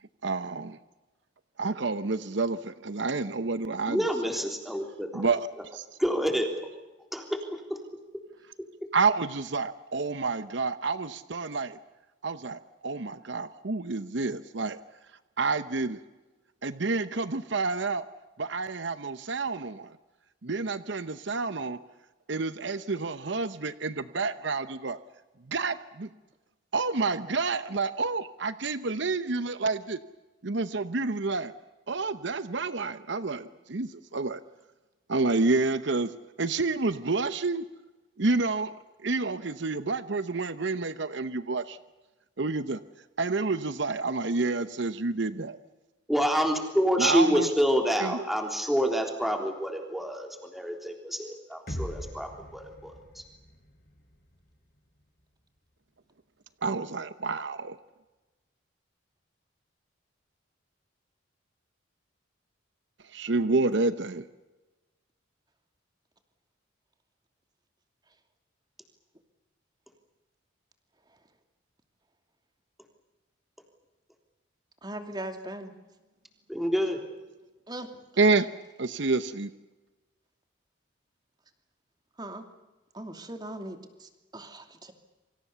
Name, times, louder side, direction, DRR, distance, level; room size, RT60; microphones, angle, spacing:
voice 1, 0.2-0.8 1.6-4.0 5.1-5.5 5.7-5.9 8.9-11.8 12.2-14.8 15.4-16.0 16.6-18.0 18.4-20.0 20.4-21.8 22.3-25.0 25.5-26.1 26.7-30.0 30.4-31.5 31.9-34.4 35.1-36.1 36.4-37.6 38.2-38.7 39.0-41.8 42.4-42.8 43.2-45.6 47.0-47.5 48.0-48.2 56.6-57.8 63.1-64.3 78.2-78.5 78.8-79.5, right 3 dB, 65° right, 12 dB, 0.8 m, -29 dB
voice 2, 3.9-5.2 6.0-6.5 7.1-7.6 46.1-53.2 76.5-77.0, equal, ahead, 3 dB, 3.6 m, -27 dB
sound 1, 51.7-55.6, equal, 50° left, 5.5 m, -42 dB
voice 3, 74.8-75.7 77.7-77.9 82.2-82.4 82.9-84.9, right 1 dB, 20° right, 6 dB, 2.7 m, -39 dB
27.5 x 25.0 x 6.9 m, 1.1 s
head